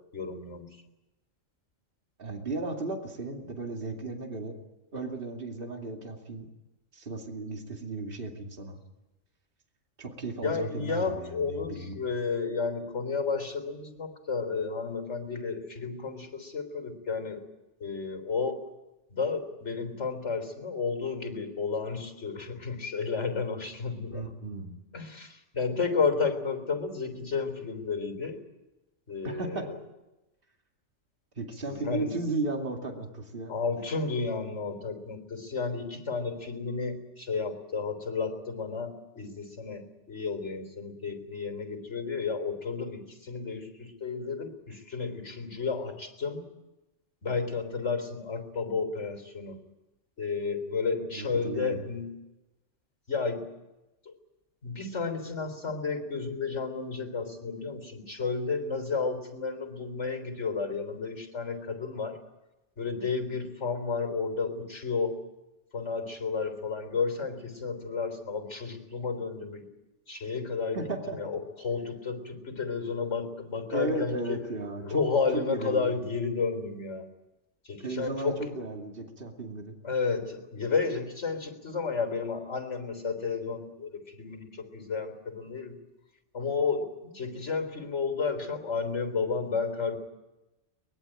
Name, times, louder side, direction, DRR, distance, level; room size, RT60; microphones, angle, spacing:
voice 1, 0.1-0.7 10.4-17.4 17.8-18.6 19.1-24.3 24.9-28.4 29.1-29.7 31.6-32.1 33.5-46.4 47.2-49.6 50.2-52.1 53.1-53.5 54.1-54.2 54.6-62.2 62.8-65.2 65.7-69.7 70.1-74.4 74.8-77.0 77.6-78.5 79.8-85.8 86.3-90.0, left 5 dB, 65° left, 7 dB, 4.0 m, -32 dB
voice 2, 2.2-4.6 4.9-6.5 6.9-8.8 10.0-12.0 24.1-24.8 29.2-29.7 31.4-33.6 51.0-51.8 70.7-71.2 73.7-75.0 75.3-76.0 77.8-79.8, right 2 dB, 45° right, 3 dB, 2.7 m, -35 dB
23.5 x 21.0 x 9.0 m, 1.0 s
omnidirectional pair, 1.3 m